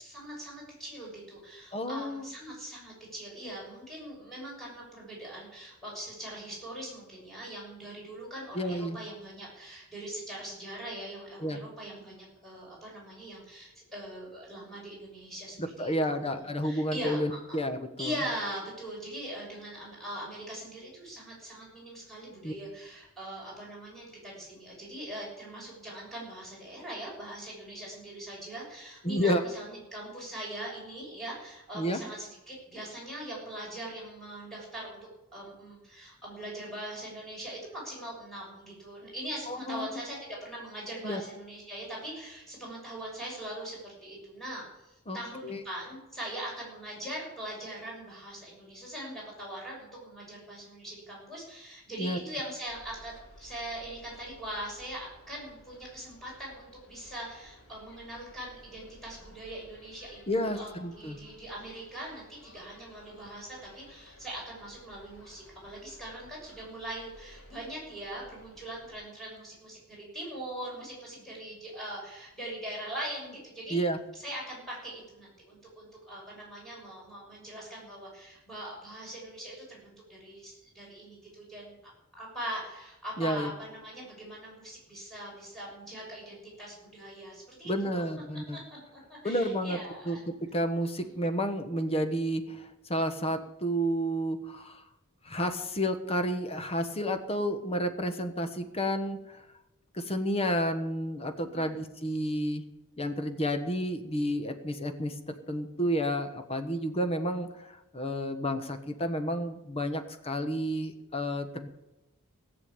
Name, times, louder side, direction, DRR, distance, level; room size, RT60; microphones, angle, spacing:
voice 1, 0.0-17.6 18.0-35.0 35.3-53.1 53.4-73.8 74.1-81.7 82.2-88.0 88.5-90.2 91.0-91.2 101.5-101.8, right 1 dB, ahead, -5 dB, 6.8 m, -41 dB
voice 2, 1.7-2.3 8.5-9.0 11.4-11.6 15.6-18.1 22.4-22.5 29.0-29.4 31.7-32.0 39.5-39.9 41.0-41.2 45.1-45.2 45.4-45.6 52.0-52.2 60.3-61.2 73.7-74.0 83.2-83.5 87.6-88.6 89.2-89.8 90.0-90.2 90.5-94.8 95.2-99.4 99.9-102.6 103.0-111.7, equal, 30° left, 8 dB, 1.1 m, -31 dB
York Railway Station ambience, 52.6-69.0, equal, 60° left, 5.2 m, -56 dB
17.0 x 7.1 x 8.6 m, 0.95 s
head